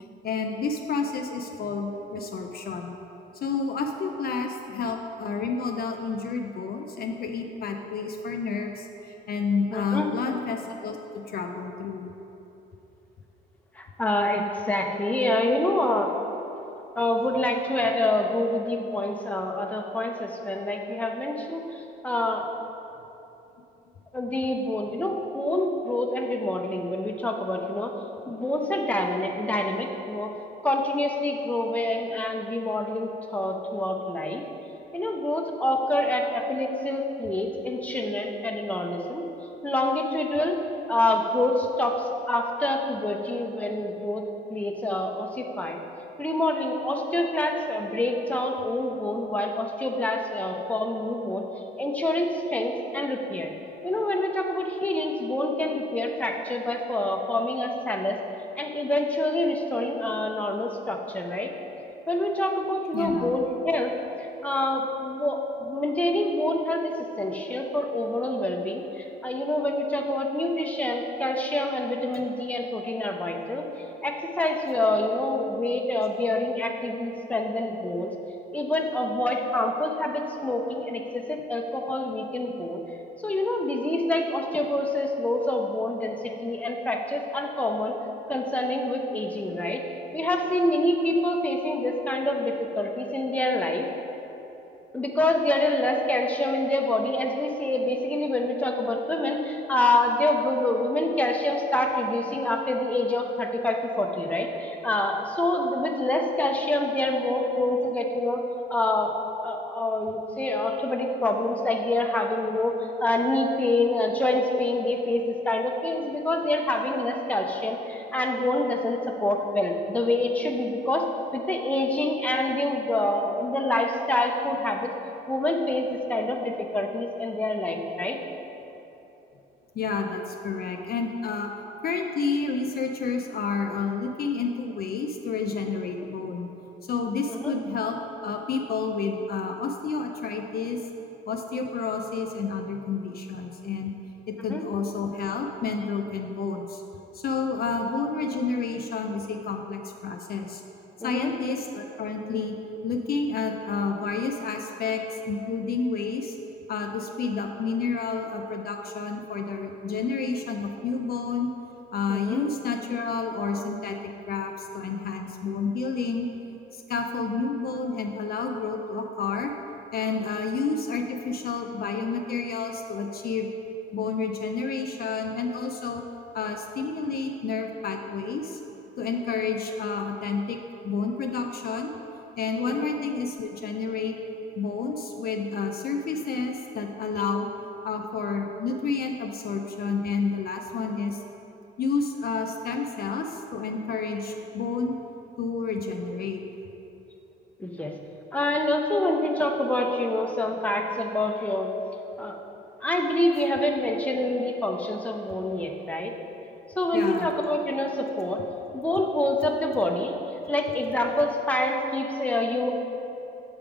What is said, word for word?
And this process is called resorption. So osteoclasts help uh, remodel injured bones and create pathways for nerves and uh, Mhm. blood vessels to travel through. Uh, exactly. Uh, you know, uh, uh, would like to add uh, go with the points, uh, other points as well. Like we have mentioned, uh, the bone, you know, bone growth and remodeling. When we talk about, you know, bones are dynamic, dynamic, you know, continuously growing and remodeling th- throughout life. You know, growth occur at apelixal plates in children and adolescents. Longitudinal uh, growth stops after puberty when growth plates uh, ossify. Remodeling osteoclasts uh, break down old bone while osteoblasts uh, form new bone, ensuring strength and repair. You know, when we talk about healings, bone can repair fracture by fo- forming a callus and eventually restoring a normal structure, right? When we talk about, you know, Yeah. bone health, uh, bo- maintaining bone health is essential for overall well-being. Uh, you know, when we talk about nutrition, calcium and vitamin D and protein are vital. Exercise, uh, you know, weight uh, bearing actively strengthen bones. Even avoid harmful habits, smoking and excessive alcohol weaken bone. So, you know, disease like osteoporosis, loss of bone density, and fractures are common concerning with aging, right? We have seen many people facing this kind of difficulties in their life because there is less calcium in their body. As we say, basically when we talk about women, uh their w- women calcium start reducing after the age of thirty-five to forty, right? Uh so th- with less calcium they are more prone to get, you know, uh uh, uh, you say orthopedic problems, like they are having, you know, uh, knee pain, uh, joints pain. They face this kind of pains because they are having less calcium and bone doesn't support well the way it should be, because with the aging and the uh, in the lifestyle food habits, women face this kind of difficulties in their life, right? Yeah, that's correct. And uh, currently, researchers are uh, looking into ways to regenerate bone. So this Mm-hmm. could help uh, people with uh, osteoarthritis, osteoporosis, and other conditions. And it could Mm-hmm. also help mend broken bones. So uh, bone regeneration is a complex process. Mm-hmm. Scientists are currently looking at uh, various aspects, including ways uh, to speed up mineral uh, production for the generation of new bone, uh, Mm-hmm. use natural or synthetic grafts to enhance bone healing, scaffold new bone and allow growth to occur, and uh, use artificial biomaterials to achieve bone regeneration, and also uh, stimulate nerve pathways to encourage uh, authentic bone production. And one more thing is regenerate bones with uh, surfaces that allow uh, for nutrient absorption. And the last one is use uh, stem cells to encourage bone to regenerate. Yes. And also when we talk about, you know, some facts about your, uh, I believe we haven't mentioned the functions of bone yet, right? So when we Yeah. talk about, you know, support, bone holds up the body. Like example, spine keeps uh, you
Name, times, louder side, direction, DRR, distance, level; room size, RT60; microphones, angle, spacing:
voice 1, 0.2-2.9 3.3-12.1 62.9-63.4 129.7-131.5 131.8-136.5 136.8-140.9 141.3-143.9 144.3-146.8 147.1-150.6 151.0-156.4 156.7-161.5 161.9-166.3 166.7-169.5 169.9-173.5 173.9-176.0 176.3-178.6 179.0-181.9 182.4-184.2 184.6-187.5 187.8-191.2 191.8-195.0 195.4-196.4 206.9-207.3, left 5 dB, 50° left, 4 dB, 0.4 m, -30 dB
voice 2, 9.7-10.1 13.8-16.1 17.0-22.5 24.1-27.9 28.3-30.3 30.6-34.4 34.9-39.2 39.6-40.6 40.9-45.8 46.2-51.4 51.8-53.5 53.8-58.2 58.6-61.5 62.1-63.9 64.4-66.9 67.2-73.7 74.0-78.1 78.5-82.8 83.2-87.9 88.3-89.8 90.1-93.9 94.9-108.4 108.7-109.1 109.4-112.7 113.0-121.0 121.3-124.9 125.3-128.2 137.3-137.5 144.5-144.6 151.0-151.3 162.1-162.4 182.7-182.9 197.6-197.9 198.3-201.7 202.2-202.4 202.8-206.1 206.8-208.4 208.7-210.1 210.5-212.7, left 1 dB, 5° left, 1 dB, 0.6 m, -26 dB
7.9 x 3.5 x 4.8 m, 3.0 s
cardioid pair, 90°, 20 cm